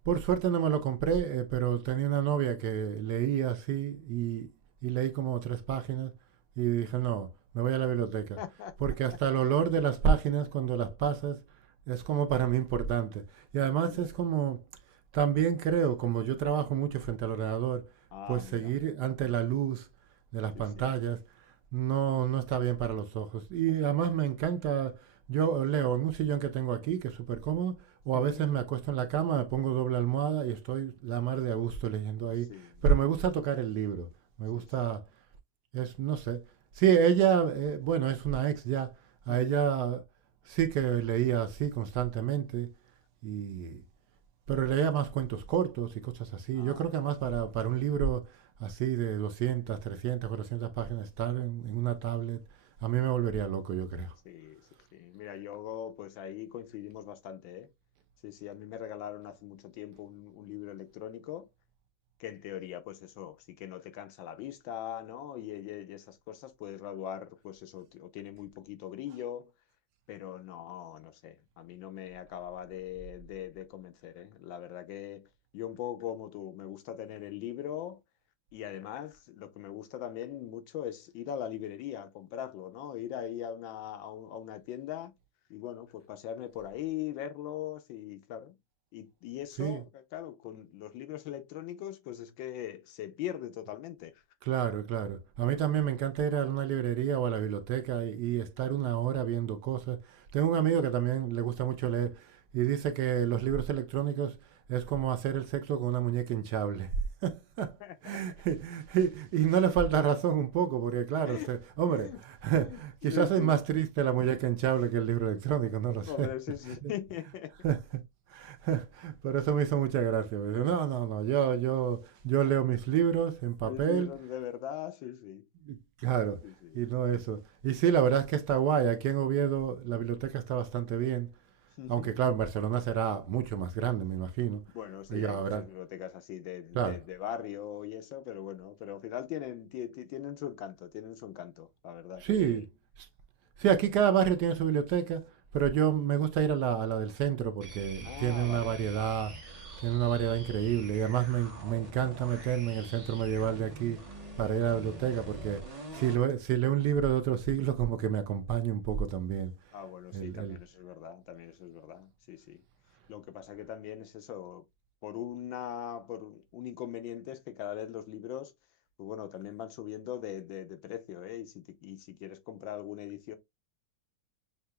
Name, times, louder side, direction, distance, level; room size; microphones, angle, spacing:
voice 1, 0.1-4.5 4.8-6.1 6.6-7.3 7.5-8.4 8.8-11.4 11.9-14.6 15.1-17.9 18.3-19.9 20.3-21.2 21.7-25.0 25.3-27.8 28.1-34.1 34.4-35.0 35.7-36.4 36.8-38.9 39.3-40.0 40.5-42.7 43.2-43.8 44.5-48.3 48.6-52.4 52.8-54.1 89.6-89.8 94.4-104.4 104.7-106.9 107.2-107.8 108.0-116.3 116.8-116.9 117.6-118.0 118.3-124.1 125.7-126.5 126.7-131.3 131.9-134.6 135.1-135.6 136.7-137.0 142.2-142.7 143.6-149.3 149.8-154.0 154.4-159.5 160.1-160.6, right 9 dB, 70° right, 1.1 m, -29 dB
voice 2, 8.4-8.8 9.1-9.2 13.8-14.0 18.1-18.7 20.5-20.9 28.1-28.4 32.5-32.8 34.6-34.7 39.3-39.6 46.5-46.8 54.2-54.6 54.9-57.7 58.2-61.5 62.2-69.5 70.1-75.3 75.5-78.0 78.5-85.1 85.5-88.6 88.9-94.1 107.8-108.2 111.2-111.5 111.9-112.2 112.5-113.6 116.1-117.5 123.6-125.4 126.4-126.8 131.8-132.1 134.7-142.6 145.7-145.8 148.0-148.9 159.7-162.6 163.1-164.6 165.0-168.5 169.0-173.4, left 11 dB, 90° left, 1.4 m, -41 dB
sound 1, 147.6-156.2, right 2 dB, 35° right, 0.6 m, -45 dB
6.6 x 2.8 x 2.2 m
omnidirectional pair, 2.1 m